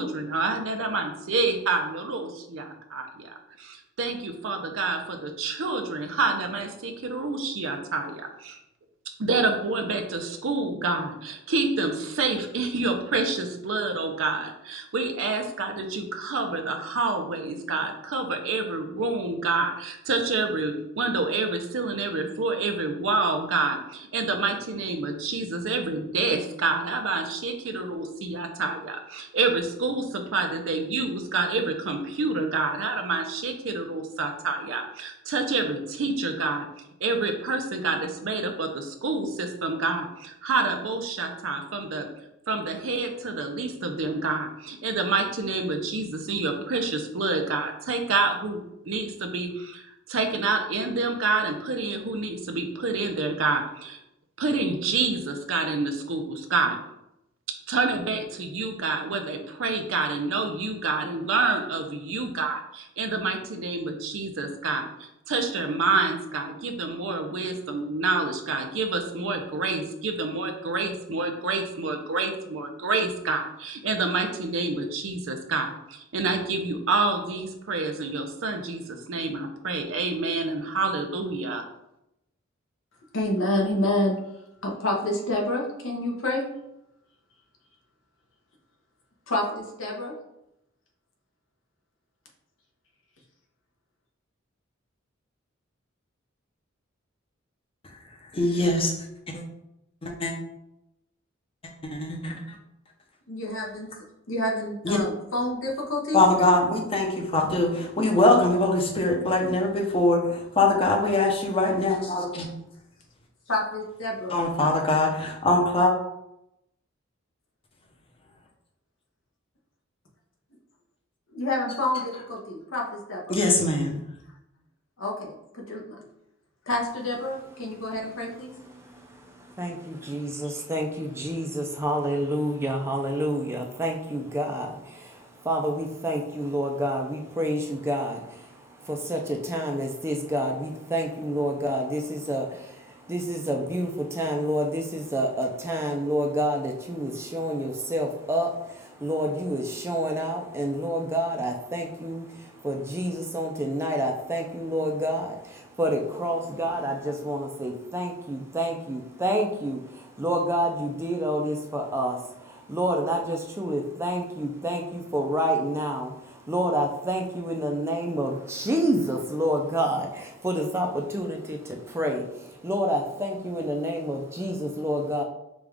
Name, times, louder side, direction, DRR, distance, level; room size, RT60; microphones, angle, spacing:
voice 1, 0.0-8.6 9.2-42.1 42.5-54.0 54.4-56.8 57.7-81.6, right 3 dB, 75° right, 6 dB, 0.6 m, -28 dB
voice 2, 83.1-84.2 84.6-86.4 89.3-90.1 103.3-103.9 104.3-106.2 113.5-114.3 121.3-123.4 125.0-126.0 126.7-128.5, left 1 dB, 75° left, 0 dB, 0.9 m, -28 dB
voice 3, 98.3-98.9 99.3-99.4 100.0-100.3 101.8-102.4 104.8-105.0 106.1-112.5 114.3-115.9 123.3-124.0, left 2 dB, 30° left, 1 dB, 0.7 m, -22 dB
voice 4, 129.6-134.7 135.5-138.2 138.9-142.5 143.1-148.5 149.0-152.2 152.6-155.3 155.8-159.8 160.2-162.2 162.7-166.1 166.5-172.2 172.6-175.2, equal, 15° right, 2 dB, 0.4 m, -28 dB
5.1 x 2.4 x 3.4 m, 0.85 s
head